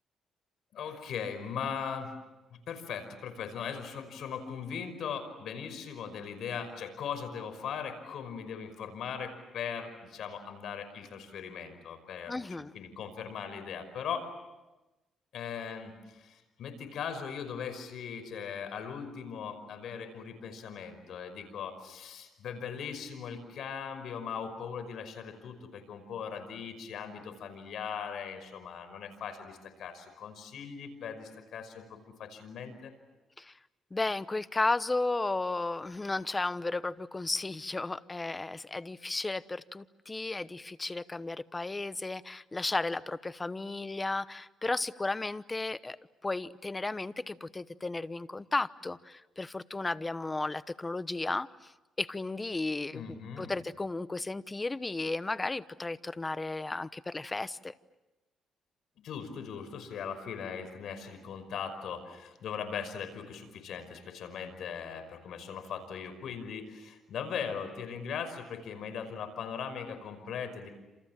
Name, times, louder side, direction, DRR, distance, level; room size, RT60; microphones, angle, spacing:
voice 1, 0.7-2.1 2.5-14.3 15.3-32.9 52.9-53.5 59.0-70.7, left 7 dB, 70° left, 9 dB, 5.4 m, -39 dB
voice 2, 12.3-12.7 33.4-33.5 33.9-46.0 46.2-51.7 52.0-53.0 53.4-57.7, left 2 dB, 20° left, 15 dB, 1.0 m, -34 dB
28.0 x 28.0 x 7.5 m, 1.1 s
cardioid pair, 90°, 0 cm